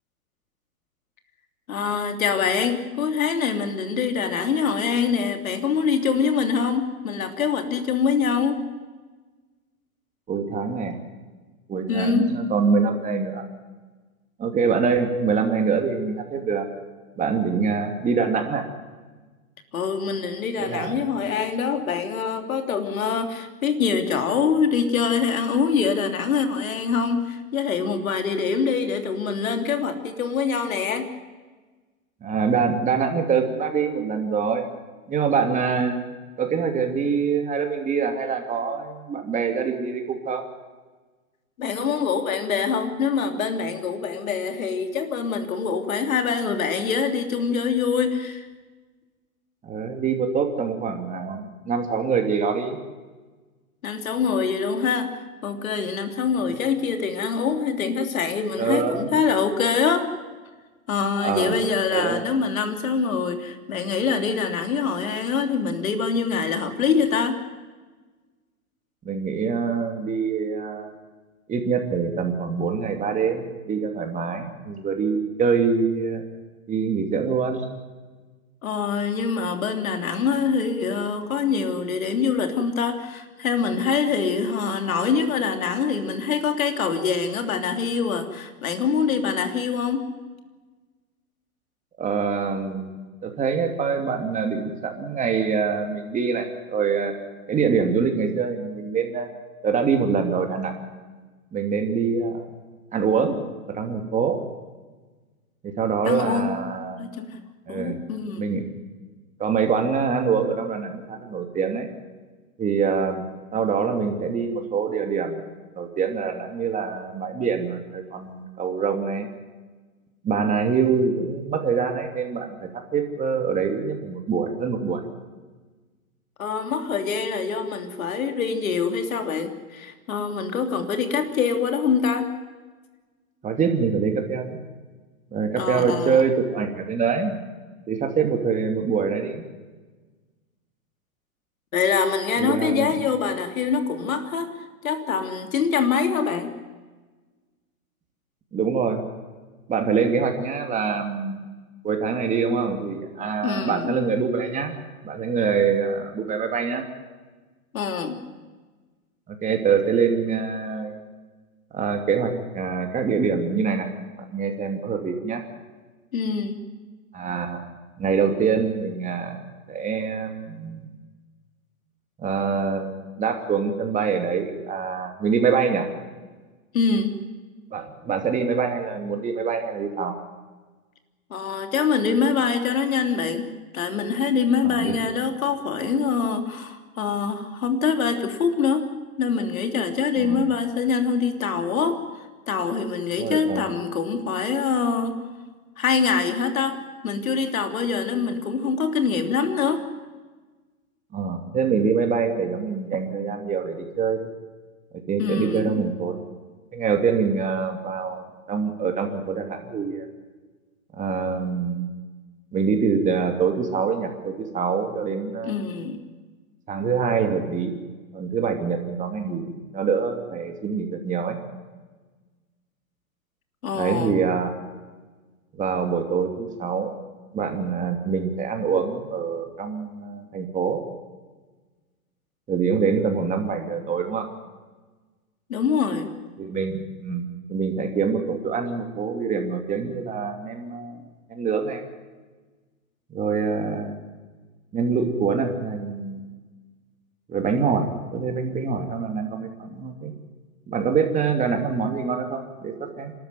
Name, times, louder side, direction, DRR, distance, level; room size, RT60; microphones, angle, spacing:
voice 1, 1.7-8.6 11.9-12.3 19.7-31.1 41.6-48.5 53.8-55.1 55.4-60.1 60.9-67.4 78.6-90.0 106.0-106.6 107.0-107.4 107.7-108.4 126.4-132.3 135.5-136.2 141.7-146.5 153.4-154.0 157.7-158.2 166.1-166.6 176.7-177.1 181.3-188.9 189.2-195.2 195.8-196.8 197.0-199.8 205.2-205.8 215.4-216.0 223.6-224.1 235.5-236.1, left 6 dB, 70° left, 7 dB, 3.2 m, -24 dB
voice 2, 10.3-10.9 11.7-13.5 14.4-16.7 17.2-18.6 20.6-21.0 32.2-34.7 35.1-36.0 36.4-40.4 49.6-52.8 58.6-59.0 61.2-61.5 61.9-62.2 69.0-70.9 71.5-76.2 76.7-77.6 92.0-92.9 93.2-97.1 97.5-99.3 99.6-100.7 101.5-102.5 102.9-103.4 103.7-104.4 105.6-107.0 107.7-108.0 108.4-108.6 109.4-111.9 112.6-115.4 115.8-119.3 120.2-125.0 133.4-134.6 135.3-137.4 137.9-139.4 142.4-143.0 148.5-149.0 149.7-151.4 151.8-154.8 155.0-156.8 159.3-161.0 161.7-163.9 164.2-165.4 167.1-167.6 168.0-169.4 169.7-170.9 172.2-175.9 177.7-180.2 184.6-185.0 190.2-190.4 193.2-193.7 201.1-204.3 205.1-206.2 206.7-210.1 210.9-211.9 212.5-215.5 216.7-217.8 218.1-221.4 223.7-224.5 225.5-226.9 227.3-230.8 232.5-234.3 236.4-241.0 241.3-241.8 243.1-244.0 244.7-246.3 247.3-250.1 250.7-253.1, right 6 dB, 15° right, 5 dB, 2.9 m, -25 dB
27.0 x 13.0 x 9.4 m, 1.3 s
hypercardioid pair, 125°, 43 cm